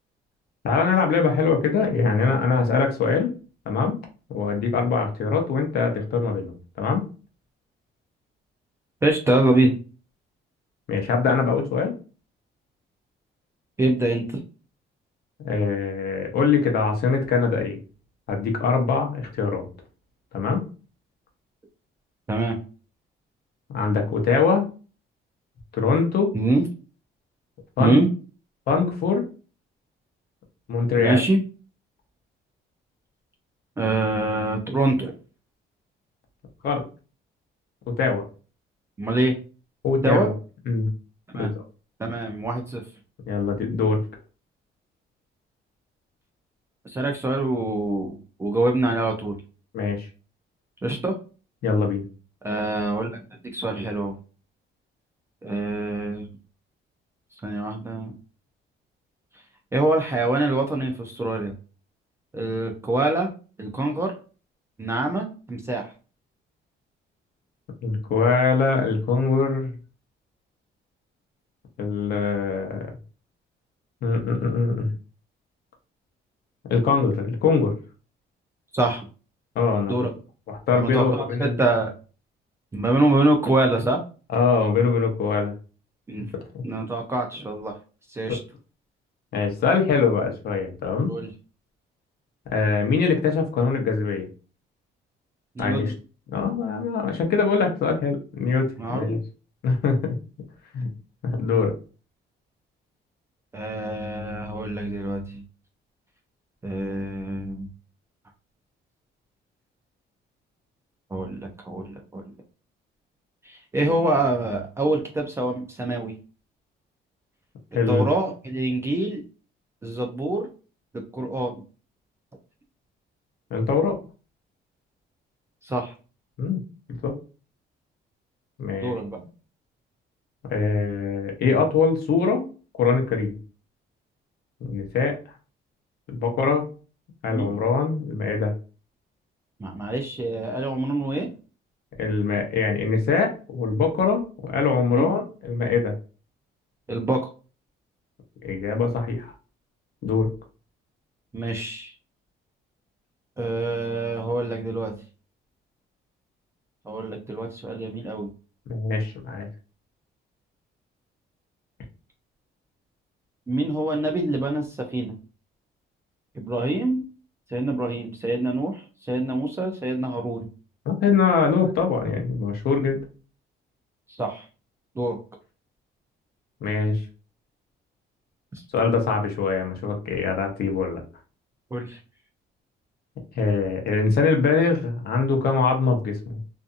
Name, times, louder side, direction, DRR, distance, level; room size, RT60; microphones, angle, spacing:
voice 1, 0.6-3.3 3.7-4.0 4.3-7.1 10.9-11.9 15.4-17.8 18.3-19.7 20.3-20.7 23.7-24.7 25.7-26.3 27.8-28.0 28.7-29.3 30.7-31.2 36.6-36.8 37.9-38.2 39.8-40.3 40.7-40.9 41.3-41.5 43.3-44.0 49.7-50.1 51.6-52.0 67.8-69.7 71.8-72.8 74.0-74.9 76.7-77.7 79.5-79.9 80.5-81.6 84.3-85.5 86.5-86.6 89.3-91.1 92.5-94.3 95.6-95.9 96.3-99.2 99.6-100.2 100.7-100.9 101.2-101.7 117.7-118.0 123.5-124.0 126.4-126.6 126.9-127.1 128.6-128.9 130.5-132.5 132.8-133.4 134.6-135.1 136.1-136.7 137.2-138.5 142.0-145.9 148.4-149.3 150.0-150.3 158.7-159.5 170.9-173.0 176.6-177.0 178.7-181.0 183.4-186.4, left 5 dB, 55° left, 3 dB, 0.7 m, -23 dB
voice 2, 9.0-9.8 13.8-14.3 22.3-22.6 26.3-26.6 27.8-28.1 31.0-31.4 33.8-35.1 39.0-39.4 40.0-40.3 41.3-41.5 42.0-42.8 46.9-49.4 50.8-51.2 52.4-53.2 53.4-54.2 55.4-56.3 57.4-58.1 59.7-61.5 62.3-63.3 63.6-64.1 64.8-65.9 78.7-79.1 79.9-80.1 80.7-81.9 82.7-84.0 86.1-86.3 86.6-87.7 88.1-88.4 91.1-91.3 95.6-95.8 98.8-99.2 103.5-105.4 106.6-107.7 111.1-112.2 113.5-116.1 117.9-119.2 119.8-120.5 120.9-121.6 125.6-125.9 128.8-129.3 137.3-137.5 139.6-141.3 144.9-145.1 146.9-147.2 151.3-151.9 153.4-155.0 156.9-158.3 163.5-165.2 166.4-167.0 167.5-168.8 169.1-170.5 174.1-174.4 175.0-175.2 181.7-182.0, right 2 dB, 15° right, 2 dB, 0.3 m, -25 dB
2.6 x 2.5 x 2.4 m, 0.34 s
cardioid pair, 170°, 19 cm